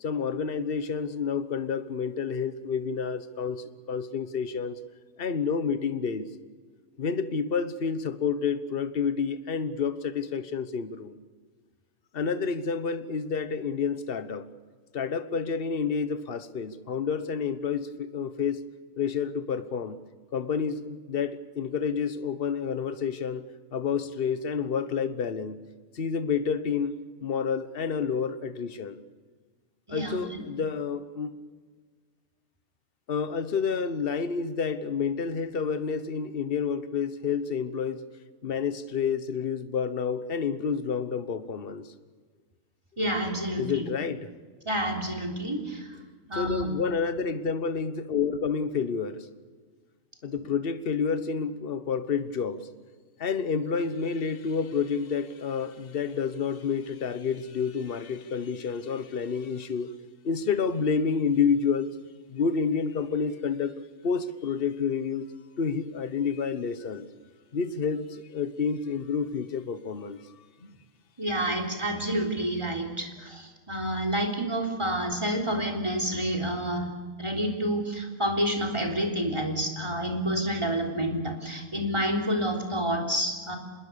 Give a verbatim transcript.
Some organizations now conduct mental health webinars, couns- counseling sessions, and no meeting days. When the people feel supported, productivity and job satisfactions improve. Another example is that Indian startup. Startup culture in India is a fast paced. Founders and employees f- uh, face pressure to perform. Companies that encourages open conversation about stress and work-life balance sees a better team morale and a lower attrition. Yeah. Also, the uh, also, the line is that mental health awareness in Indian workplace helps employees manage stress, reduce burnout, and improves long-term performance. Yeah, Is it absolutely. right? Yeah, absolutely. So the one Um, another example is overcoming failures. Uh, The project failures in uh, corporate jobs, and employees may lead to a project that uh, that does not meet targets due to market conditions or planning issue. Instead of blaming individuals, good Indian companies conduct post-project reviews to he- identify lessons. This helps uh, teams improve future performance. yeah, it's absolutely right. Uh, liking of uh, self-awareness, re- uh, ready to foundation of everything else uh, in personal development, in mindful of thoughts. Uh,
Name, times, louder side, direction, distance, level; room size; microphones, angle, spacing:
voice 1, 0.0-4.8 5.2-6.3 7.0-11.2 12.1-14.5 14.9-18.6 19.0-20.0 20.3-25.7 25.9-26.9 27.2-29.0 29.9-31.3 33.1-38.0 38.4-41.9 43.6-44.3 46.3-49.3 50.2-52.7 53.2-59.9 60.2-61.9 62.3-63.7 64.0-65.3 65.6-67.1 67.5-70.3 70.6-70.7, left 6 dB, 45° left, 1.3 m, -29 dB
voice 2, 29.9-30.4 43.0-43.8 44.7-46.0 46.3-46.7 71.2-76.9 77.2-83.6, right 1 dB, 20° right, 3.7 m, -29 dB
26.5 x 21.0 x 6.9 m
omnidirectional pair, 1.5 m